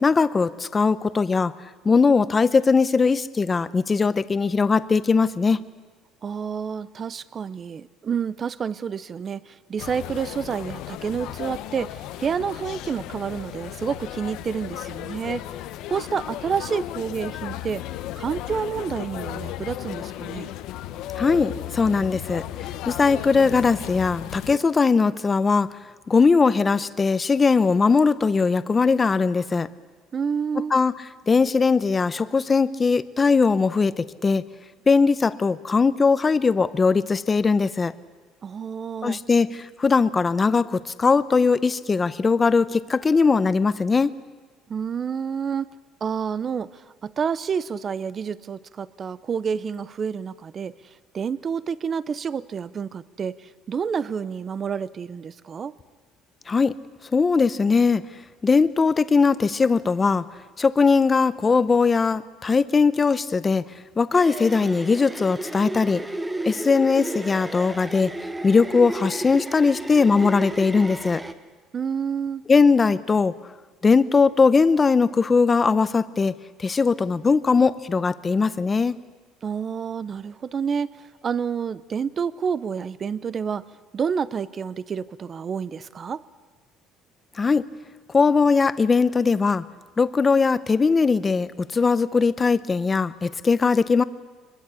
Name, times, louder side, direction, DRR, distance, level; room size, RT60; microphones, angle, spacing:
voice 1, 0.0-1.5 1.8-5.6 21.2-22.4 22.9-25.7 26.1-29.7 30.7-30.9 31.3-34.4 34.9-37.9 39.0-44.1 56.5-56.7 57.1-58.0 58.4-60.2 60.6-63.6 64.0-66.0 66.4-68.1 68.4-71.2 72.5-73.3 73.8-76.3 76.6-79.0 87.4-87.6 88.1-89.6 90.0-94.0, left 4 dB, 20° left, 15 dB, 0.7 m, -20 dB
voice 2, 6.2-15.5 15.9-17.8 18.2-20.5 30.1-30.7 38.4-39.2 44.7-45.7 46.0-50.8 51.1-55.8 71.7-72.4 79.4-81.0 81.2-83.7 83.9-86.2, right 6 dB, 30° right, 18 dB, 0.7 m, -29 dB
sound 1, 9.8-24.6, left 13 dB, 70° left, 0.9 m, -35 dB
sound 2, 64.1-71.3, right 2 dB, 10° right, 1.0 m, -33 dB
24.0 x 21.0 x 8.3 m, 1.4 s
cardioid pair, 150°, 0 cm